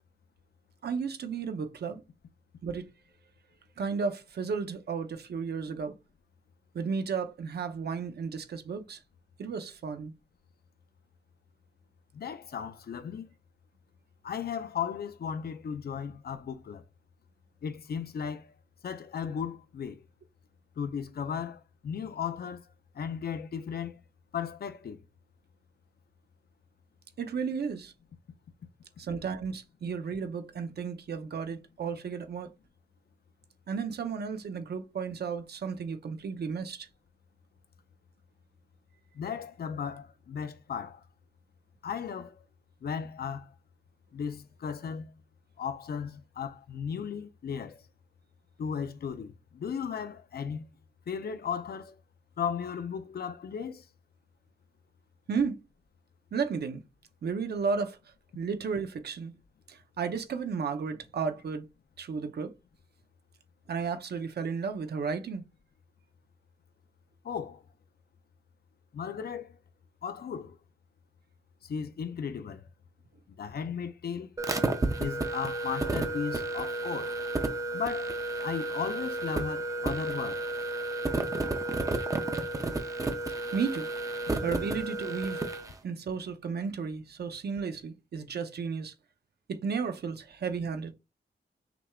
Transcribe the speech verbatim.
I used to be in a book club, but it kind of fizzled out a few years ago. We'd meet up and have wine and discuss books. It was fun. That sounds lovely. I have always wanted to join a book club. It seems like such a good way to discover new authors and get different perspective. It really is. Sometimes you'll read a book and think you've got it all figured out, and then someone else in the group points out something you completely missed. That's the bu- best part. I love when a discussion opens up newly layers to a story. Do you have any favorite authors from your book club days? Hmm, let me think. We read a lot of literary fiction. I discovered Margaret Atwood through the group, and I absolutely fell in love with her writing. Oh, Margaret Atwood. She is incredible. The Handmaid's Tale is a masterpiece, of course, but I always love her other work. Me too. Her ability to weave in social commentary so seamlessly is just genius. It never feels heavy handed.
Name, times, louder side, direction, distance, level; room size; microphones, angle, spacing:
voice 1, 0.8-2.0 2.6-2.9 3.8-6.0 6.7-9.0 9.4-10.1 27.2-27.9 29.0-32.5 33.7-36.9 55.3-55.6 56.3-56.8 57.2-58.0 58.3-59.3 59.7-61.7 62.0-62.5 63.7-65.4 83.5-83.9 84.4-85.5 85.8-88.9 89.5-90.9, right 5 dB, 70° right, 0.7 m, -33 dB
voice 2, 12.1-13.3 14.2-16.8 17.6-18.5 18.8-20.0 20.8-22.6 22.9-24.0 24.3-25.0 39.1-41.0 41.8-42.4 42.8-43.5 44.1-45.1 45.6-47.8 48.6-50.7 51.1-52.0 52.4-53.9 67.2-67.6 68.9-69.6 70.0-70.6 71.6-72.7 73.4-74.3 75.0-77.2 77.7-78.2 78.4-80.5, left 7 dB, 65° left, 0.6 m, -36 dB
sound 1, 74.4-85.7, right 2 dB, 20° right, 0.6 m, -32 dB
6.0 x 3.3 x 2.4 m
wide cardioid pair, 175°, 17 cm